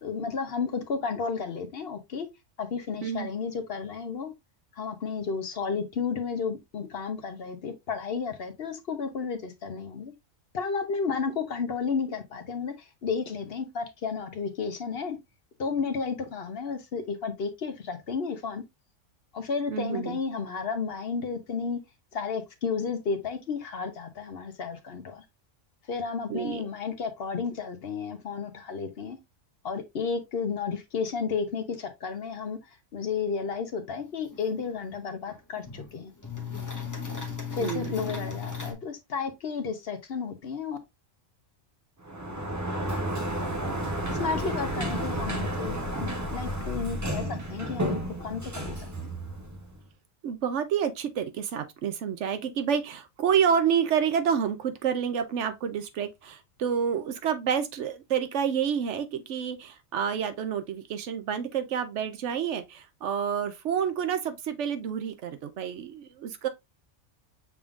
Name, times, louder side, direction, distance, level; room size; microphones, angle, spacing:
voice 1, 0.0-2.3 2.6-4.3 4.8-10.1 10.5-15.2 15.6-18.6 19.3-21.8 22.1-25.2 25.9-29.2 29.6-36.1 37.5-40.8 44.1-49.1, left 5 dB, 55° left, 0.9 m, -32 dB
voice 2, 19.7-20.2 26.3-26.6 37.6-37.9 50.2-66.5, right 8 dB, 70° right, 1.0 m, -29 dB
sound 1, 34.3-34.4 34.6-34.7 35.3-35.9 36.2-38.7, left 6 dB, 15° left, 0.9 m, -35 dB
Sliding door, 42.0-49.8, right 1 dB, 20° right, 0.6 m, -32 dB
6.1 x 3.6 x 2.4 m
omnidirectional pair, 1.3 m